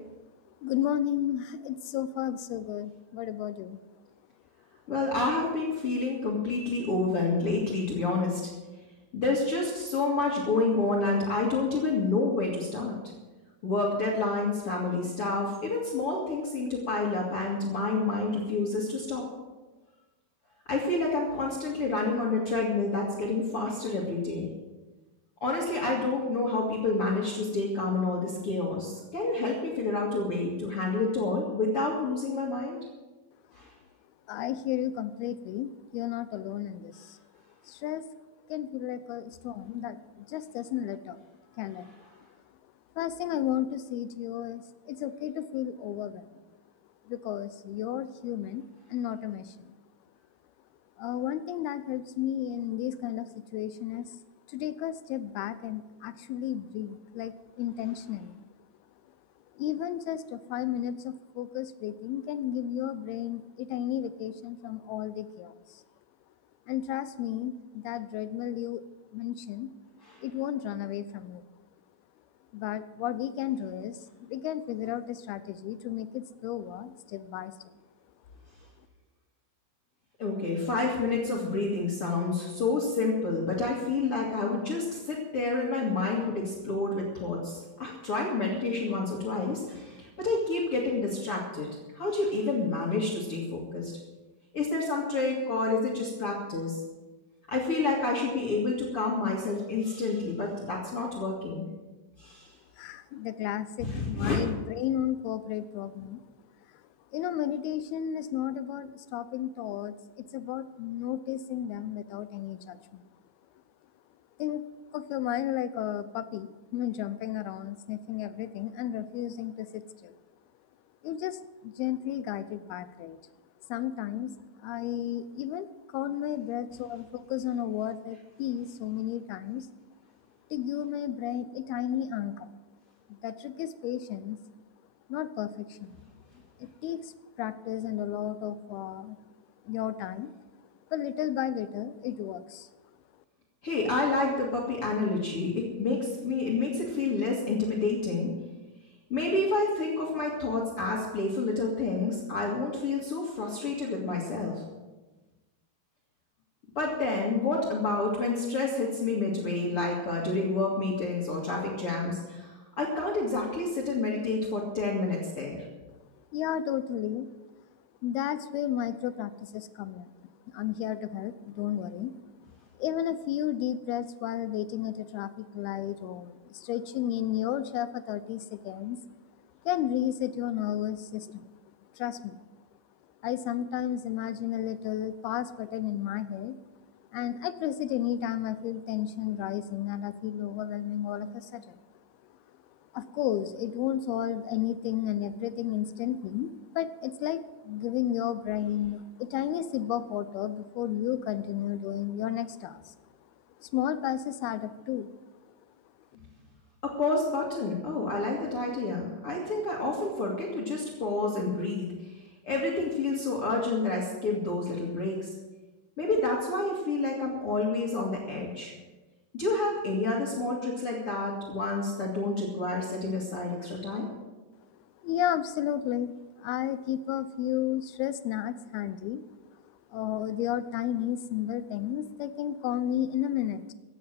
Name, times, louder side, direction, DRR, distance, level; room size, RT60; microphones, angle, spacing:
voice 1, 0.6-3.8 34.3-37.2 37.7-38.0 38.5-41.2 41.6-41.9 43.0-46.3 47.1-48.6 48.9-49.7 51.0-54.1 54.5-58.4 59.6-65.5 66.7-68.8 69.1-69.7 70.2-71.4 72.5-77.5 102.8-106.2 107.1-110.0 110.3-113.0 114.4-114.6 114.9-120.2 121.0-121.4 121.6-123.2 123.7-124.3 124.6-125.7 125.9-129.7 130.5-132.5 133.1-134.4 135.1-135.9 136.6-137.1 137.4-139.2 139.7-140.3 140.9-142.7 166.3-167.3 168.0-170.1 170.5-172.1 172.8-179.0 179.7-181.5 182.0-182.4 183.2-186.6 187.1-191.7 192.9-196.5 196.8-202.8 203.6-205.1 225.0-226.1 226.4-229.2 229.9-233.7, left 11 dB, 80° left, 12 dB, 2.6 m, -33 dB
voice 2, 4.9-8.5 9.1-13.0 13.6-19.3 20.7-24.5 25.4-32.8 33.5-33.7 41.8-41.9 70.0-70.2 80.2-93.9 94.5-96.8 97.5-101.7 102.2-102.5 103.8-104.4 143.6-148.3 149.1-154.6 156.8-165.7 206.8-215.3 216.0-218.7 219.3-224.1, left 3 dB, 45° left, -3 dB, 2.3 m, -29 dB
15.5 x 8.9 x 7.5 m, 1.2 s
omnidirectional pair, 4.6 m